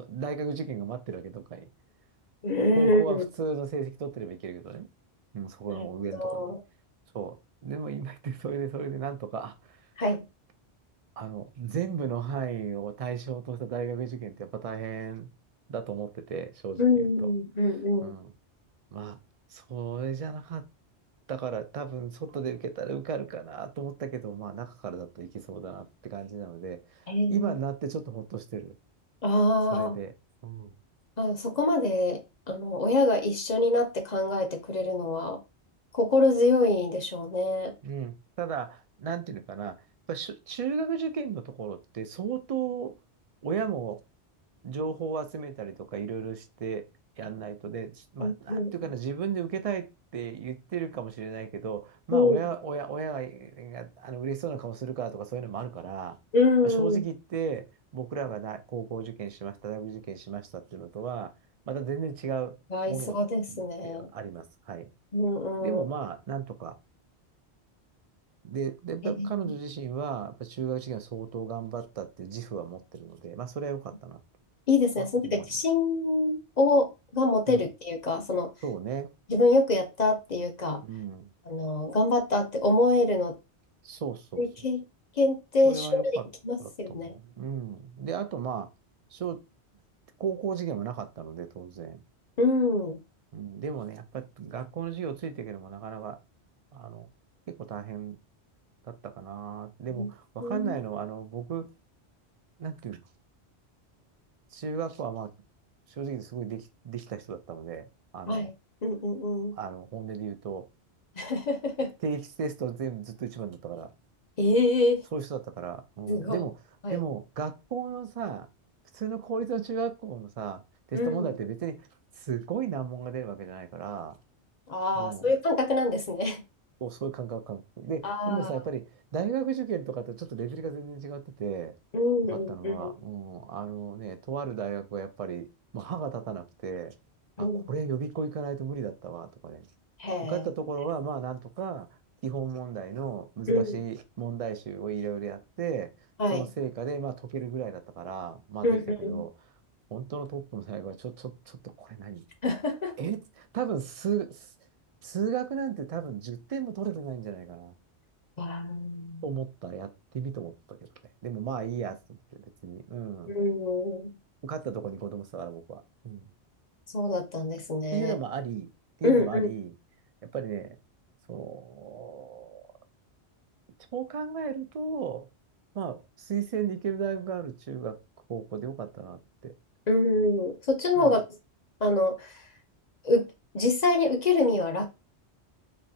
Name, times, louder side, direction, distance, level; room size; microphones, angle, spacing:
voice 1, 0.0-1.7 2.7-4.9 5.3-6.4 7.1-7.3 7.6-9.5 11.2-15.3 15.7-16.8 17.2-17.3 18.0-18.3 18.9-19.2 19.5-20.6 21.3-28.7 29.7-30.1 30.4-30.7 37.8-39.8 40.1-43.0 43.4-44.0 44.6-46.8 47.2-56.2 56.6-57.7 57.9-61.3 61.7-62.6 62.9-63.2 63.5-64.9 65.6-66.8 68.4-74.2 75.0-75.5 77.5-77.6 78.6-79.1 80.8-81.3 83.8-84.4 85.7-86.2 86.6-88.7 89.1-89.4 90.2-92.0 93.3-96.2 96.7-97.1 97.5-98.2 98.9-101.7 102.6-103.0 104.5-105.3 106.0-107.9 108.1-108.5 109.6-110.7 112.0-113.9 115.1-116.5 116.9-118.5 118.9-120.6 120.9-121.9 122.2-124.2 124.9-125.3 126.8-131.7 132.3-135.5 135.7-136.9 137.4-139.7 140.2-141.9 142.2-145.9 146.3-149.3 149.9-152.3 153.0-154.5 155.0-157.7 159.2-160.9 161.2-163.3 164.4-166.3 167.9-168.7 169.0-169.7 170.3-170.8 171.3-172.6 173.9-175.3 175.7-178.0 178.3-179.5 180.9-181.2, right 7 dB, 50° right, 0.4 m, -35 dB
voice 2, 2.4-3.2 5.7-5.8 6.2-6.6 10.0-10.2 16.8-18.2 27.1-27.5 29.2-30.0 31.2-35.4 35.9-37.7 48.2-48.7 52.1-52.4 56.3-57.0 62.7-64.1 65.1-65.8 69.0-69.3 74.7-78.5 79.3-80.8 81.5-83.3 84.4-84.8 85.2-86.0 86.4-87.1 92.4-93.0 99.9-100.1 100.4-100.7 108.3-108.5 108.8-109.5 111.2-111.9 114.4-115.0 116.1-116.5 116.8-117.0 120.9-121.3 124.7-126.4 128.0-128.5 131.9-132.9 137.4-137.8 140.0-140.4 143.5-143.8 146.2-146.5 148.6-149.2 152.4-152.9 158.4-159.2 163.3-164.1 166.9-168.1 169.0-169.5 179.9-181.2 181.8-182.4 183.0-183.3 183.5-184.9, left 2 dB, 45° left, 0.7 m, -25 dB
4.3 x 3.0 x 2.7 m
omnidirectional pair, 1.1 m